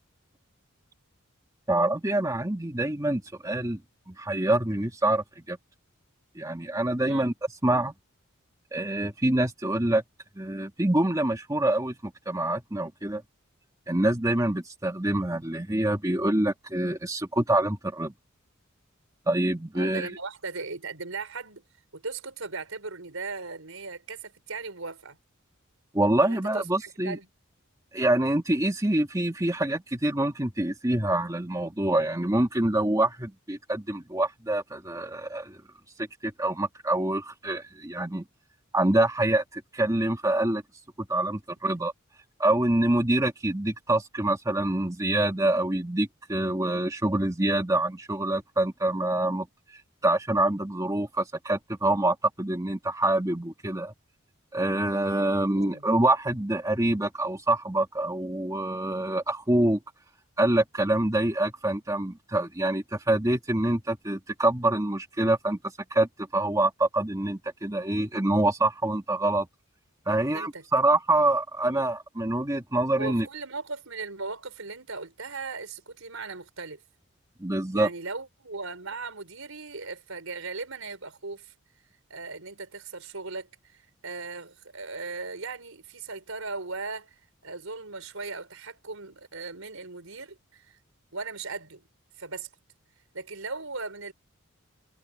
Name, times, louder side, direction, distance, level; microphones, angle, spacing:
voice 1, 1.7-3.8 4.1-5.6 6.4-7.3 7.6-7.9 8.7-10.0 10.4-13.2 13.9-18.1 19.3-20.1 25.9-27.2 27.9-35.6 36.2-38.2 38.7-40.6 41.0-41.9 42.4-49.5 50.0-53.9 54.5-59.8 60.4-65.6 65.9-69.5 70.1-73.3 77.4-77.9, right 1 dB, 15° right, 2.0 m, -26 dB
voice 2, 19.7-21.6 21.9-25.2 26.2-27.3 55.5-55.9 70.1-70.6 71.7-71.8 72.9-76.8 77.7-81.5 82.1-87.1 87.4-90.8 91.1-91.8 92.2-92.5 93.1-94.1, right 4 dB, 80° right, 4.5 m, -38 dB
head